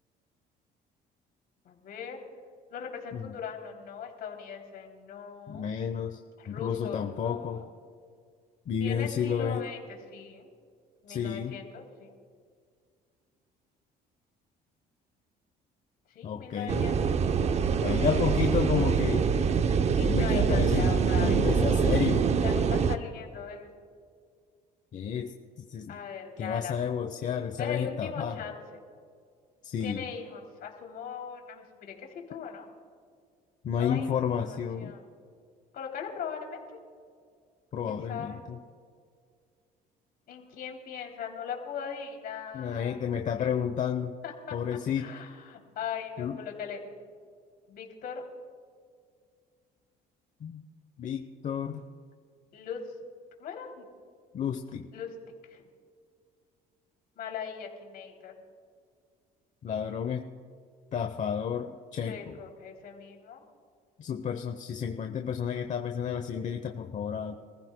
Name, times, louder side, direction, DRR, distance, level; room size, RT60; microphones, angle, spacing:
voice 1, 1.6-2.2 2.7-5.7 6.4-7.7 8.8-10.5 11.0-12.2 16.1-17.1 17.8-18.1 18.5-18.7 19.9-21.6 22.4-23.7 25.9-26.8 27.6-28.8 29.8-32.7 33.7-34.1 34.4-35.0 35.7-36.8 37.9-38.4 40.3-43.0 43.4-43.5 44.2-44.6 45.0-46.9 47.7-48.2 52.5-52.8 53.4-53.9 54.9-55.1 55.5-55.6 57.2-58.3 62.0-63.4, left 7 dB, 65° left, 2 dB, 2.9 m, -40 dB
voice 2, 5.5-6.2 6.5-7.7 8.7-9.6 11.1-11.6 16.2-16.9 17.8-19.3 20.0-22.3 24.9-25.3 25.7-26.0 26.4-28.4 29.6-30.1 33.6-34.9 37.7-38.6 42.5-44.1 44.5-45.1 46.2-46.4 50.4-50.6 51.0-51.8 54.3-54.9 59.6-60.3 60.9-62.4 64.0-67.4, left 7 dB, 45° left, 5 dB, 0.8 m, -31 dB
sound 1, 16.7-23.0, right 6 dB, 40° right, 0.7 m, -25 dB
26.5 x 15.0 x 2.2 m, 2.1 s
cardioid pair, 110°, 17 cm